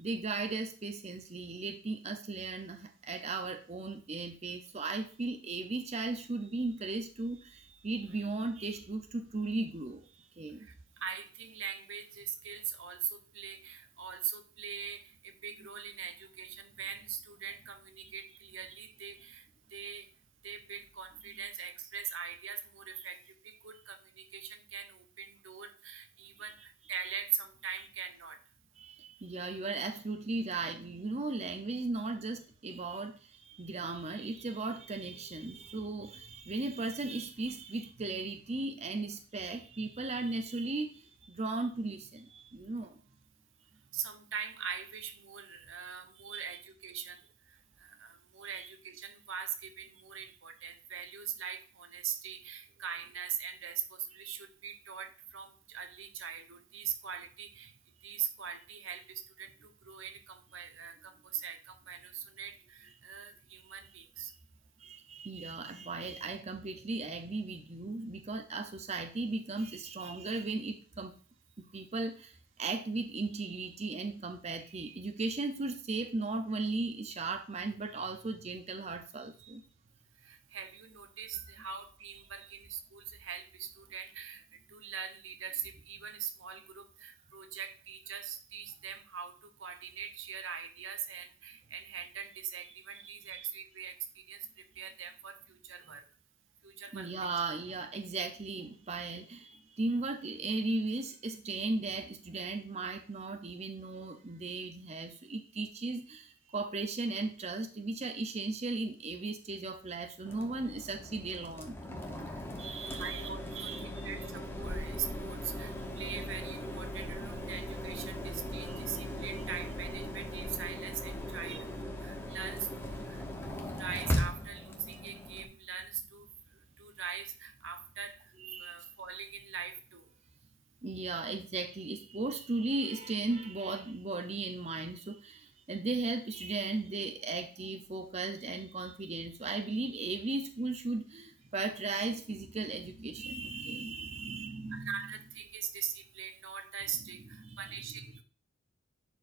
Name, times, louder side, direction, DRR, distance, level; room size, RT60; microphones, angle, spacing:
voice 1, 0.0-10.0 10.4-10.7 21.4-21.5 26.4-26.5 28.8-42.9 46.2-46.5 48.4-48.7 54.2-54.4 64.8-71.1 71.7-79.6 92.9-93.5 96.9-112.3 112.6-114.1 118.7-119.0 121.2-121.6 128.4-128.8 130.8-144.9 147.4-147.8, right 3 dB, 35° right, 5 dB, 0.6 m, -37 dB
voice 2, 10.6-19.5 19.7-20.1 20.4-28.4 43.9-47.2 47.5-57.7 58.0-64.3 80.2-96.0 96.6-97.1 112.3-112.4 113.0-121.6 122.0-126.3 126.8-128.3 128.6-130.0 144.7-148.1, right 8 dB, 70° right, 7 dB, 1.0 m, -42 dB
sound 1, 110.3-125.5, equal, 10° left, 0.9 m, -39 dB
10.5 x 4.5 x 2.6 m, 0.41 s
head